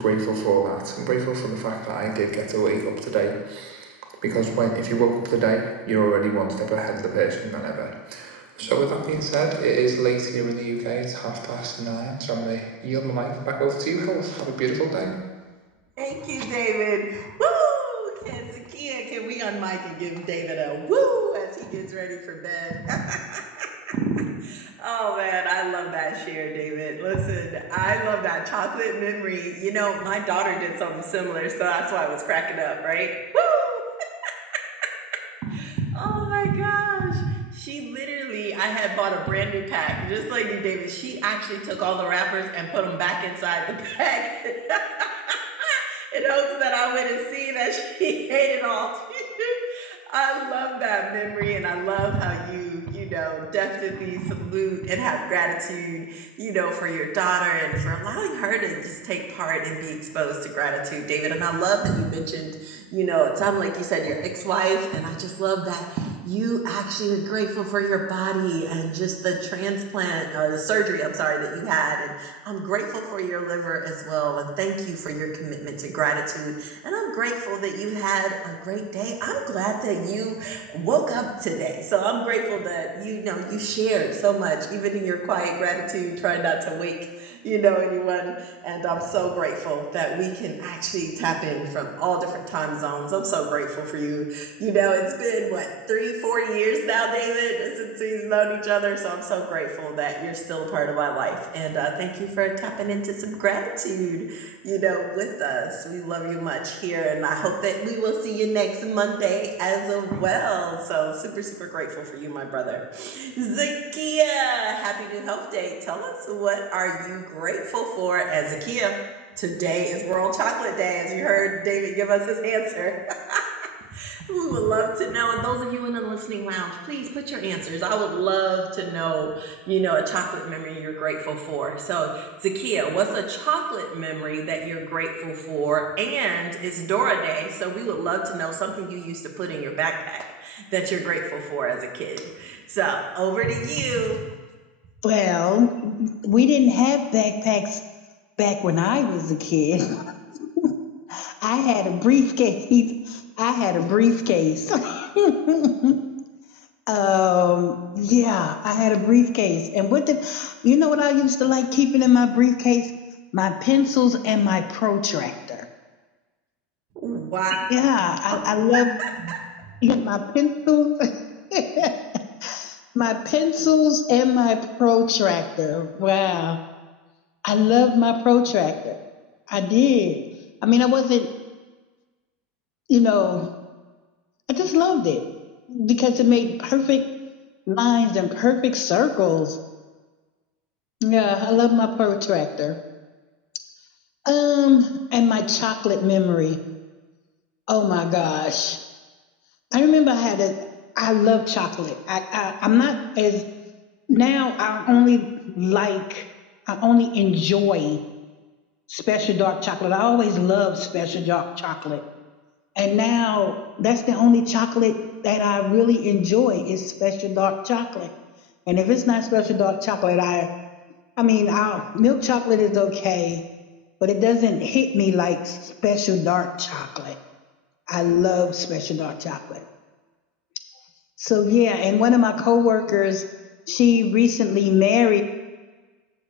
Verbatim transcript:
grateful for that. I'm grateful for the fact that I did get to wake up today, because when if you woke up today, you're already one step ahead of the person than ever. So with that being said, it is late here in the U K, it's half past nine, so I'm going to yield my mic back over to you, Phyllis. Have a beautiful day. Thank you, David. Woo! Can, can, can we on mic and give David a woo as he gets ready for bed? Oh man, I love that share, David. Listen, I love that chocolate memory. You know, my daughter did something similar, so that's why I was cracking up, right? Woo! Oh my gosh. She literally, I had bought a brand new pack, just like you, David. She actually took all the wrappers and put them back inside the pack in hopes that I wouldn't see that she ate it all. I love that memory, and I love how you, you know, definitely salute and have gratitude, you know, for your daughter and for allowing her to just take part and be exposed to gratitude, David. And I love that you mentioned, you know, it sounded like you said your ex-wife, and I just love that you actually are grateful for your body and just the transplant or the surgery, I'm sorry, that you had. And I'm grateful for your liver as well. And thank you for your commitment to gratitude. And I'm grateful that you had a great day. I'm glad that you woke up today. So I'm grateful that, you know, you shared so much, even in your quiet gratitude, try not to wake, you know, anyone. And I'm so grateful that we can actually tap in from all different time zones. I'm so grateful for you. You know, it's been what, three, four years now, David, since we've known each other. So I'm so grateful that you're still a part of my life. And uh, thank you for tapping into some gratitude, you know, with us. We love you much here. And I hope that we will see you next Monday as well. So super, super grateful for you, my brother. Zakia, happy new health day. Tell us, what are you grateful for? And Zakia, today is World Chocolate Day, as you heard David give us his answer. We would love to know. And those of you in the listening lounge, please put your answers. I would love to know, you know, a chocolate memory you're grateful for. So Zakia, what's a chocolate memory that you're grateful for? And it's Dora Day, so we would love to know something you used to put in your backpack that you're grateful for as a kid. So over to you. Well, we didn't have backpacks back when I was a kid. I had a briefcase. I had a briefcase. um, yeah, I had a briefcase. And what the, you know what I used to like keeping in my briefcase? My pencils and my protractor. Wow. Yeah, I, I love my pencils. My pencils and my protractor. Wow. I loved my protractor. I did. I mean, I wasn't, you know, I just loved it because it made perfect lines and perfect circles. Yeah, I love my protractor. Um, and my chocolate memory. Oh my gosh. I remember I had a, I love chocolate. I, I, I'm not as, now I only like, I only enjoy special dark chocolate. I always loved special dark chocolate. And now that's the only chocolate that I really enjoy is special dark chocolate. And if it's not special dark chocolate, I, I mean, our milk chocolate is okay, but it doesn't hit me like special dark chocolate. I love special dark chocolate. So yeah, and one of my coworkers, she recently married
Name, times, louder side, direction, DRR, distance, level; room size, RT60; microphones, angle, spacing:
voice 1, 0.0-3.9 4.2-15.2, right 6 dB, 75° right, 3 dB, 1.6 m, -25 dB
voice 2, 16.0-119.0 119.4-144.2 166.9-167.6 168.5-169.4, right 6 dB, 50° right, 2 dB, 1.3 m, -26 dB
voice 3, 145.0-147.8 148.4-150.0 150.4-150.7 151.1-156.0 156.9-162.9 163.3-165.7 167.7-169.0 169.8-171.1 171.5-171.9 172.4-176.6 177.4-179.0 179.5-180.2 180.6-181.3 182.9-183.5 184.5-185.2 185.7-187.0 187.7-189.6 191.0-192.8 194.2-196.6 197.7-198.8 199.7-200.5 201.0-203.4 204.1-205.3 205.6-206.2 206.7-208.0 208.9-212.0 212.8-218.1 218.7-220.5 221.2-223.4 224.0-227.1 227.9-229.6 231.2-233.2 233.7-235.2, left 9 dB, 55° left, 10 dB, 0.6 m, -20 dB
14.5 x 6.8 x 2.4 m, 1.3 s
supercardioid pair, 125°, 6 cm